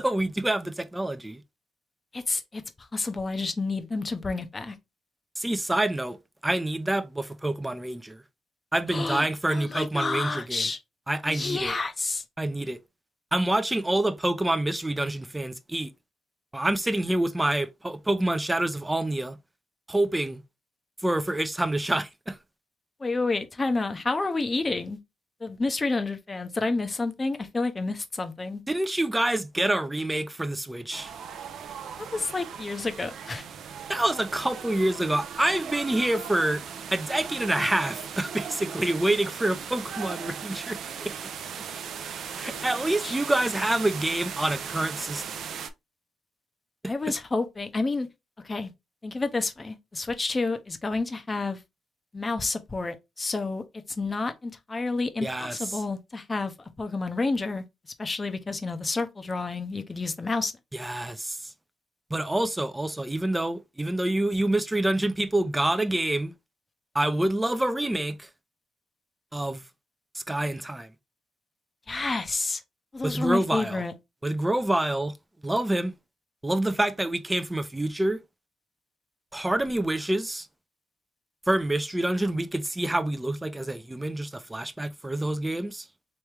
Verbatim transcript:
So we do have the technology. It's it's possible. I just need them to bring it back. See, side note, I need that, but for Pokemon Ranger. I've been dying for a new oh Pokemon Ranger game. I, I need yes. it. I need it. I'm watching all the Pokemon Mystery Dungeon fans eat. I'm sitting here with my po- Pokemon Shadows of Almia, hoping for, for its time to shine. wait, wait, wait. Time out. How are we eating? The Mystery Dungeon fans. Did I miss something? I feel like I missed something. Didn't you guys get a remake for the Switch? That was like years ago. That was a couple years ago. I've been here for a decade and a half, basically, waiting for a Pokemon Ranger game. At least you guys have a game on a current system. I was hoping. I mean, okay, think of it this way. The Switch two is going to have mouse support, so it's not entirely impossible yes. to have a Pokemon Ranger, especially because, you know, the circle drawing, you could use the mouse now. Yes. But also, also, even though even though you, you Mystery Dungeon people got a game, I would love a remake of Sky and Time. Yes. Well, with Grovyle. With Grovyle. Love him. Love the fact that we came from a future. Part of me wishes for Mystery Dungeon we could see how we looked like as a human, just a flashback for those games.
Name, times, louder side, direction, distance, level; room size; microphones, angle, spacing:
voice 1, 0.0-1.4 5.4-6.2 6.4-8.2 8.7-10.7 11.1-11.7 12.4-12.8 13.3-15.9 16.5-19.4 19.9-20.4 21.0-22.4 28.7-31.1 33.9-36.6 36.9-41.1 42.4-45.4 46.8-47.1 55.2-55.8 60.7-61.5 62.1-66.3 66.9-68.3 69.3-69.6 70.1-70.9 73.0-73.8 74.2-75.1 75.4-75.9 76.4-78.2 79.3-80.5 81.5-85.9, right 1 dB, 10° right, 0.5 m, -27 dB
voice 2, 2.1-4.8 8.9-10.8 11.3-12.2 23.0-25.0 25.4-28.6 32.0-33.5 43.0-43.1 46.9-48.1 48.4-48.7 49.0-51.6 52.1-57.6 58.0-60.5 71.9-72.6 72.9-73.9, left 3 dB, 25° left, 0.7 m, -29 dB
sound 1, 30.9-45.7, right 7 dB, 65° right, 0.5 m, -38 dB
3.4 x 3.1 x 3.3 m
cardioid pair, 90°, 0 cm